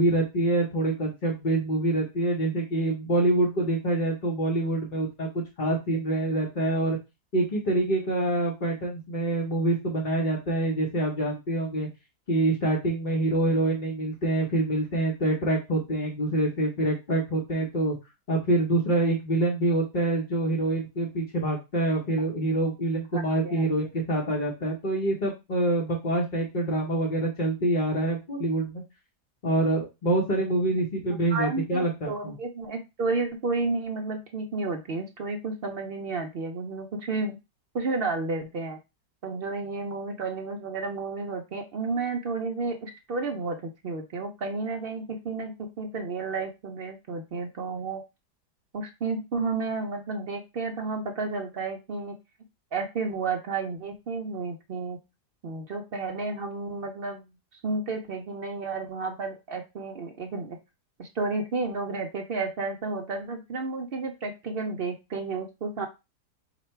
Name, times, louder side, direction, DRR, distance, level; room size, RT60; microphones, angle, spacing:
voice 1, 0.0-7.0 7.3-11.9 12.3-17.9 18.3-28.8 29.4-32.4, right 1 dB, 40° left, -2 dB, 0.8 m, -26 dB
voice 2, 23.1-23.7 31.1-37.4 37.7-38.8 39.2-45.5 45.8-48.0 48.7-52.1 52.7-55.0 55.4-57.3 57.6-60.6 61.0-65.9, right 3 dB, 80° right, 3 dB, 0.5 m, -31 dB
4.9 x 2.2 x 4.3 m, 0.25 s
omnidirectional pair, 1.7 m